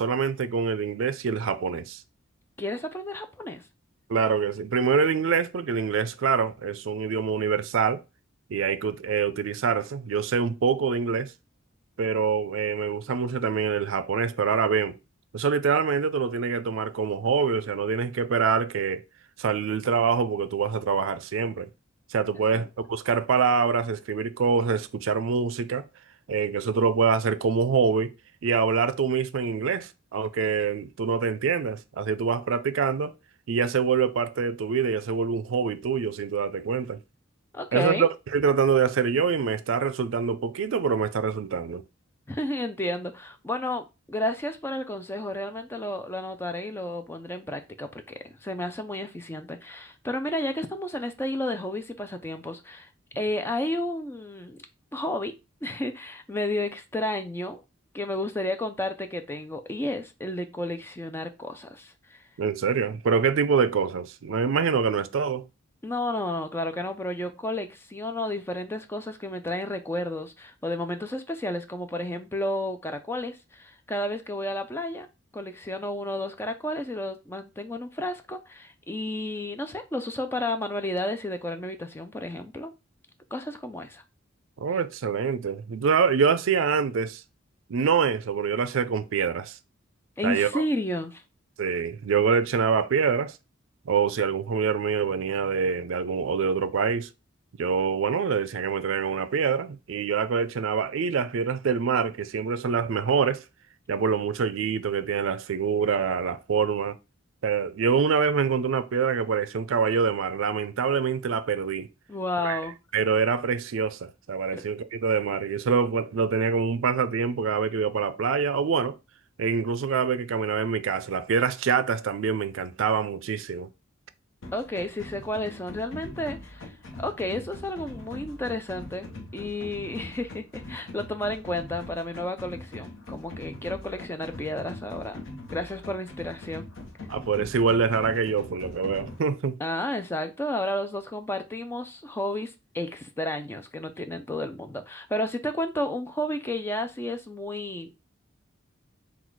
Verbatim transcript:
solamente con el inglés y el japonés. ¿Quieres aprender japonés? Claro que sí. Primero el inglés, porque el inglés, claro, es un idioma universal y hay que eh, utilizarse. Yo sé un poco de inglés, pero eh, me gusta mucho también el japonés. Pero ahora bien, eso literalmente tú lo tienes que tomar como hobby, o sea, no tienes que esperar que salir del trabajo porque tú vas a trabajar siempre. O sea, tú puedes buscar palabras, escribir cosas, escuchar música, eh, que eso tú lo puedes hacer como hobby y hablar tú mismo en inglés, aunque tú no te entiendas. Así tú vas practicando y ya se vuelve parte de tu vida, ya se vuelve un hobby tuyo sin tú darte cuenta. Ok, Eso es lo que estoy tratando de hacer yo y me está resultando poquito, pero me está resultando. entiendo. Bueno, gracias por el consejo. Realmente lo, lo anotaré y lo pondré en práctica porque se me hace muy eficiente. Pero mira, ya que estamos en este hilo de hobbies y pasatiempos, eh, hay un hobby medio extraño que me gustaría contarte que tengo y es el de coleccionar cosas. En serio, pero ¿qué tipo de cosas? Me imagino que no es todo. No, no, no, claro que no, pero yo colecciono diferentes cosas que me traen recuerdos o de momentos especiales, como por ejemplo caracoles. Cada vez que voy a la playa, colecciono uno o dos caracoles y los mantengo en un frasco y no sé, los uso para manualidades y decorar mi habitación, por ejemplo. Cosas como esa. Oh, excelente. Tú sabes, yo hacía antes, no eso, pero yo lo hacía con piedras. O ¿En sea, yo, serio? sí, yo coleccionaba piedras, o si algún familiar mío venía de, de algún o de otro país, yo, bueno, le decía que me traigan una piedra y yo la coleccionaba. Y las piedras del mar, que siempre son las mejores, ya por lo mucho hoyito que tienen las figuras, la forma. Eh, yo una vez me encontré una piedra que parecía un caballo de mar. Lamentablemente la perdí, Wow. pero era preciosa. O sea, parecía un caballito de mar. Y eso lo, lo tenía como un pasatiempo cada vez que iba para la playa. O bueno, e incluso cada vez que caminaba en mi casa. Las piedras chatas también me encantaban muchísimo. Ok, sí sé cuáles son. Realmente, ok, eso es algo muy interesante y lo tomaré en cuenta para mi nueva colección. Como que quiero coleccionar piedras ahora. Gracias por la inspiración. Ah, por eso igual de rara que yo, por lo que veo. Ah, exacto. Ahora los dos compartimos hobbies extraños que no tienen todo el mundo. Pero sí te cuento un hobby que ya sí es muy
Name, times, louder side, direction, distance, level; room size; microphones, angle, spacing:
voice 1, 0.0-2.0 4.1-8.0 8.5-11.3 12.0-15.0 15.3-19.0 19.4-21.7 22.1-25.8 26.3-28.1 28.4-33.1 33.5-37.0 37.7-41.8 62.4-65.4 84.6-87.2 87.7-89.6 90.2-90.6 91.6-93.4 93.9-97.1 97.6-103.4 103.9-107.0 107.4-111.9 112.4-112.6 112.9-119.0 119.4-123.7 137.1-139.6, right 6 dB, 75° right, 0.4 m, -25 dB
voice 2, 2.6-3.7 22.5-22.6 37.5-38.1 42.3-52.9 53.1-54.7 54.9-55.3 55.6-57.6 57.9-62.2 65.8-75.1 75.3-82.7 83.3-84.0 90.2-91.2 112.1-112.7 114.5-114.6 124.5-126.7 127.0-129.1 129.3-136.6 139.6-147.9, left 1 dB, 10° left, 0.4 m, -32 dB
sound 1, 124.4-139.2, left 2 dB, 75° left, 0.9 m, -42 dB
3.9 x 2.3 x 4.5 m
head